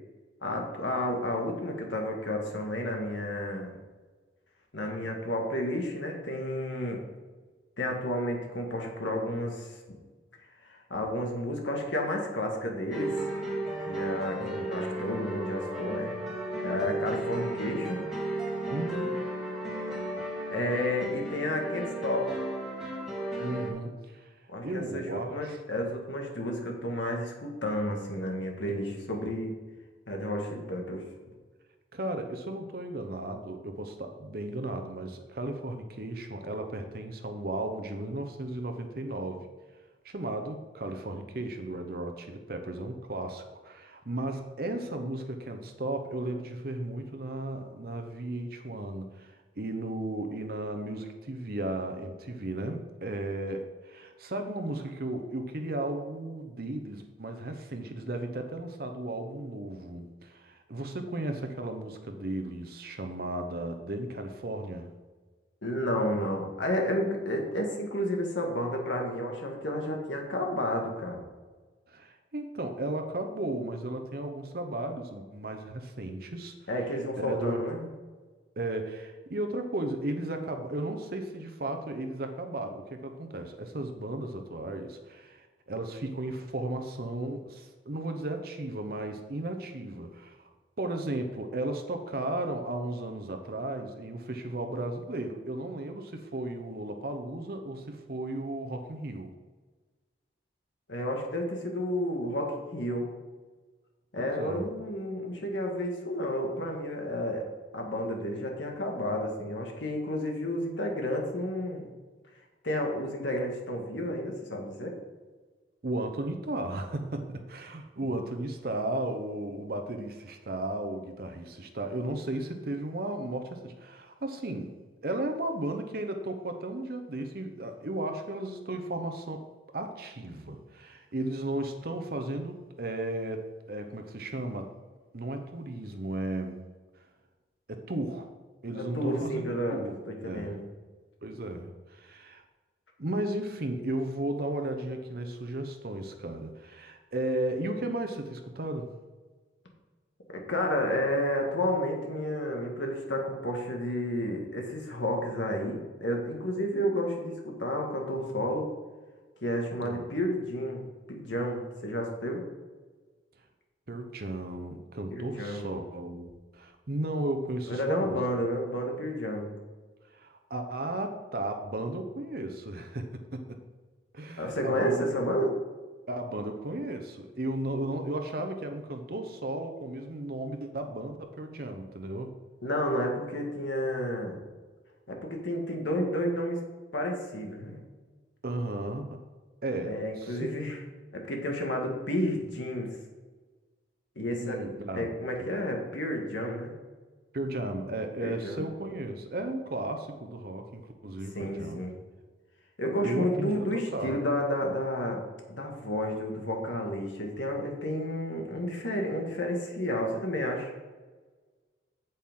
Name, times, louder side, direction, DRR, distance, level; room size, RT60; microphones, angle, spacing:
voice 1, 0.4-3.7 4.7-7.0 7.8-9.7 10.6-13.2 13.9-14.4 14.7-16.2 16.6-18.0 20.5-22.4 24.5-29.5 30.1-31.0 65.6-71.2 76.7-77.9 100.9-103.1 104.1-107.5 107.7-111.9 112.6-115.0 118.0-118.2 138.7-139.8 140.1-140.6 150.3-158.7 159.4-162.4 165.1-165.7 167.7-169.5 174.4-175.5 182.6-184.4 185.1-186.6 186.9-187.8 189.8-190.8 191.1-192.9 194.1-194.6 194.9-196.7 198.2-198.6 201.3-201.9 202.8-205.2 205.5-210.7, left 1 dB, 80° left, 1 dB, 1.8 m, -31 dB
sound 1, 12.9-23.7, right 1 dB, ahead, 1.6 m, -34 dB
voice 2, 18.7-19.2 23.4-24.3 24.6-25.6 28.7-29.1 31.9-39.4 40.0-64.9 71.9-76.5 77.2-77.6 78.6-90.5 90.8-99.3 104.2-104.7 115.8-124.7 125.0-129.5 129.7-134.7 135.1-136.6 137.7-138.3 138.6-140.5 141.2-142.4 143.0-149.0 159.8-160.1 163.9-168.2 170.1-173.6 174.1-175.3 176.1-182.4 188.4-189.3 189.6-190.4 194.3-195.1 195.4-195.5 197.3-201.8 203.0-204.1, right 1 dB, 55° right, 5 dB, 0.8 m, -35 dB
8.6 x 7.9 x 3.7 m, 1.3 s
head